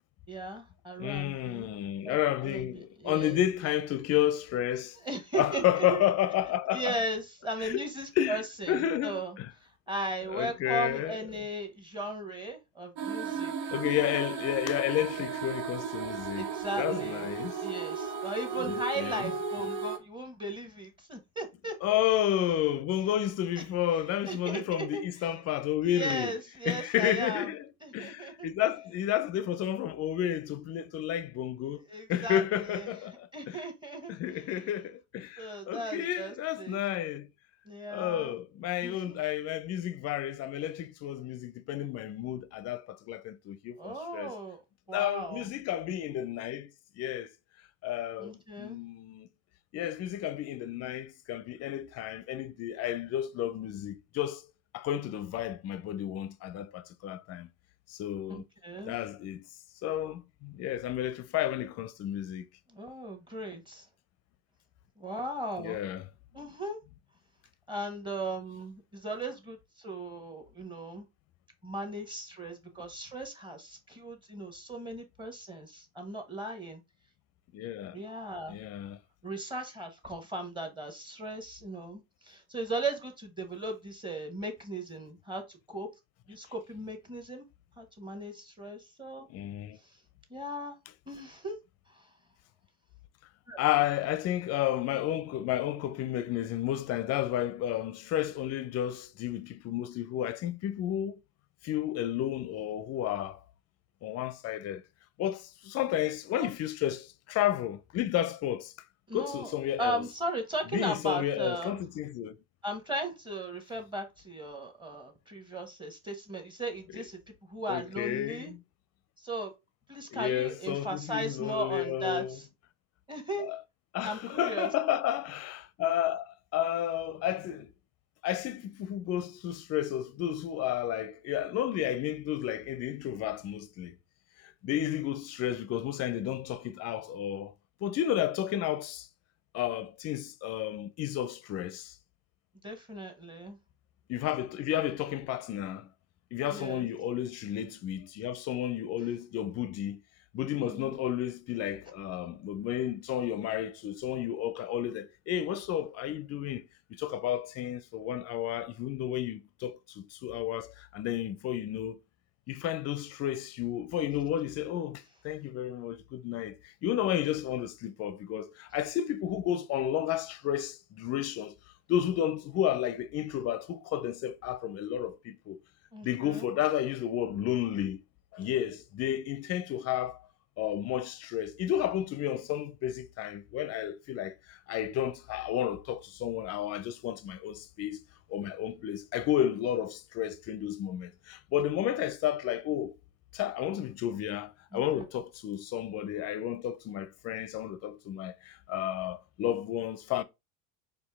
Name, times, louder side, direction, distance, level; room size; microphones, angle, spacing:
voice 1, 0.3-1.7 2.0-3.4 5.0-6.0 6.7-8.7 9.0-13.5 16.3-17.3 17.6-22.0 23.6-23.7 24.2-25.0 25.9-27.5 27.8-28.5 31.9-32.9 33.3-34.1 35.4-36.8 37.6-38.3 38.8-39.2 43.8-44.6 44.9-45.5 48.2-48.8 58.3-59.0 62.7-63.9 65.0-65.8 66.3-66.8 67.7-71.1 71.6-76.8 77.9-78.6 79.2-85.9 86.3-87.4 87.8-89.3 89.8-90.0 90.3-90.8 91.1-91.6 91.9-92.1 93.5-93.6 106.4-106.5 109.1-111.8 112.6-117.2 117.5-118.5 119.2-119.5 119.9-122.5 123.1-123.5 124.0-124.7 142.6-143.6 146.5-146.9 150.6-151.0 175.9-176.5 194.7-195.0, right 1 dB, 10° right, 1.3 m, -37 dB
voice 2, 1.0-5.0 5.3-7.0 7.6-7.8 8.2-9.5 10.3-11.2 13.7-17.6 18.7-19.3 21.8-26.3 26.7-27.6 27.9-33.6 34.1-37.3 37.9-44.3 44.9-46.7 47.0-47.3 47.8-49.3 49.7-54.4 54.7-57.5 57.9-58.4 58.9-59.5 59.8-62.5 65.6-66.0 77.5-78.0 78.5-79.0 89.3-89.8 93.6-101.1 101.6-103.4 104.0-104.8 105.2-108.7 109.1-110.0 110.7-112.4 116.9-117.0 117.7-118.6 120.1-122.4 123.4-123.6 123.9-127.7 128.2-134.0 134.4-137.5 137.8-139.1 139.5-141.9 144.1-145.9 146.3-150.0 150.3-162.0 162.5-171.5 171.9-175.6 176.0-178.0 178.3-180.3 180.6-188.0 188.3-192.9 193.3-200.2, left 12 dB, 40° left, 0.5 m, -32 dB
sound 1, 13.0-20.0, right 6 dB, 75° right, 1.0 m, -35 dB
4.4 x 2.7 x 3.5 m
hypercardioid pair, 85°, 39 cm